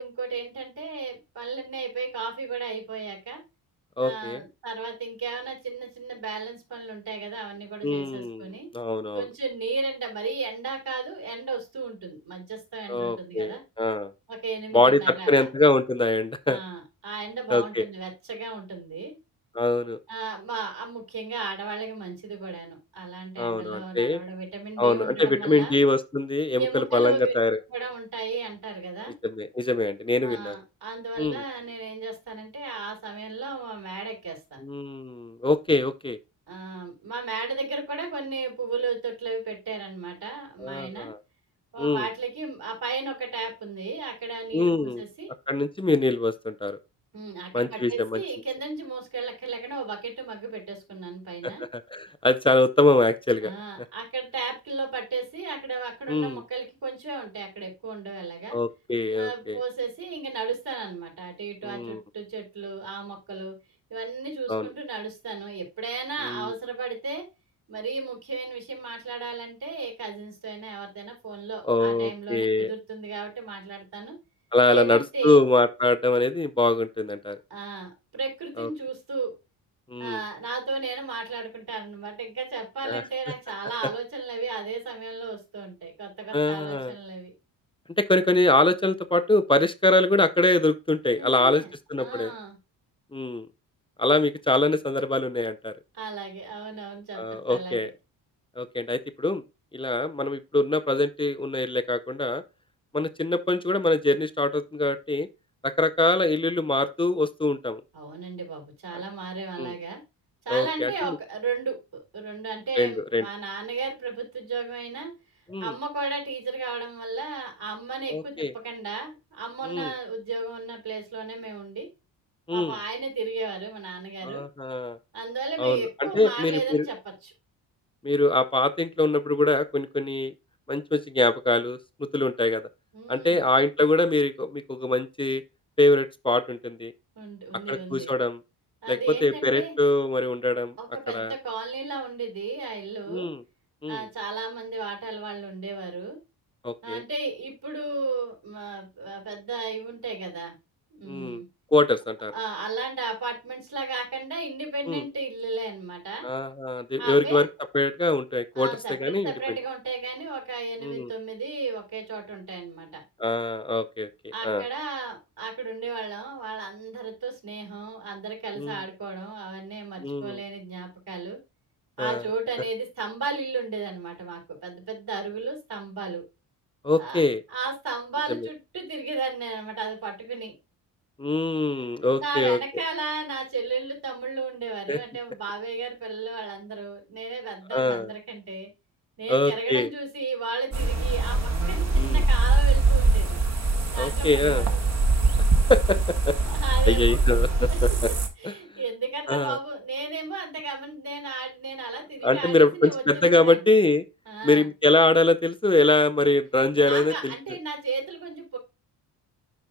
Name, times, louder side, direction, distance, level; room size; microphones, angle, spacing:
voice 1, 0.0-3.4 4.0-8.7 9.1-13.6 14.3-15.5 16.5-19.1 20.1-25.8 26.6-27.3 27.7-29.1 30.2-34.6 36.5-41.1 41.7-45.3 47.1-51.6 53.4-58.6 59.1-63.5 63.9-67.3 67.7-74.2 74.7-75.4 77.5-79.3 80.0-87.3 91.1-91.7 92.0-92.6 95.9-97.9 107.9-110.0 110.5-115.1 115.6-121.9 122.5-124.4 125.1-127.0 127.2-127.3 132.9-133.5 137.1-138.1 138.8-139.8 140.8-143.3 143.9-146.2 146.8-150.5 151.0-151.5 152.3-156.3 157.0-157.5 158.6-163.0 164.3-171.4 172.0-176.2 177.0-177.2 177.5-180.5 181.8-188.7 189.2-193.4 193.9-194.8 196.4-197.2 197.7-197.8 198.4-203.6 204.3-204.7 206.8-208.6, right 4 dB, 60° right, 4.2 m, -34 dB
voice 2, 4.0-4.4 7.8-9.3 12.9-14.1 14.7-16.6 17.5-17.8 19.5-20.0 23.4-24.2 24.8-27.6 29.2-30.6 31.2-31.4 34.6-36.2 40.6-41.2 41.8-42.1 44.5-45.0 45.5-46.8 47.5-48.2 51.4-53.5 56.1-56.4 58.5-59.6 61.6-62.0 64.5-64.7 66.2-66.5 71.6-72.7 74.5-77.4 78.6-78.7 79.9-80.2 82.8-83.1 86.3-86.9 88.0-91.6 91.9-92.3 93.1-93.5 94.0-95.8 97.1-97.9 98.6-99.4 99.7-102.4 102.9-105.3 105.6-107.8 109.6-109.7 110.5-111.2 112.8-113.3 115.5-115.7 118.1-118.5 119.7-119.9 122.5-122.8 124.2-125.0 125.6-126.9 128.0-130.3 130.7-132.6 133.1-135.4 135.8-136.9 137.7-138.4 138.9-140.7 141.1-141.3 143.1-143.4 143.8-144.0 146.6-147.0 151.1-151.4 151.7-152.3 154.9-155.0 156.2-157.5 157.7-159.6 160.8-161.1 163.2-164.1 164.4-164.6 168.6-168.8 170.0-170.4 172.0-172.2 176.8-177.4 178.3-178.5 181.2-182.6 184.9-185.0 187.7-188.1 189.3-189.9 192.0-192.2 193.9-194.6 195.7-196.3 196.9-198.1 198.4-198.5 199.3-199.6 202.2-204.0 204.4-207.3, left 2 dB, 15° left, 0.5 m, -24 dB
sound 1, 190.7-198.3, right 3 dB, 40° right, 1.6 m, -22 dB
10.5 x 5.1 x 2.2 m
cardioid pair, 75°, 43 cm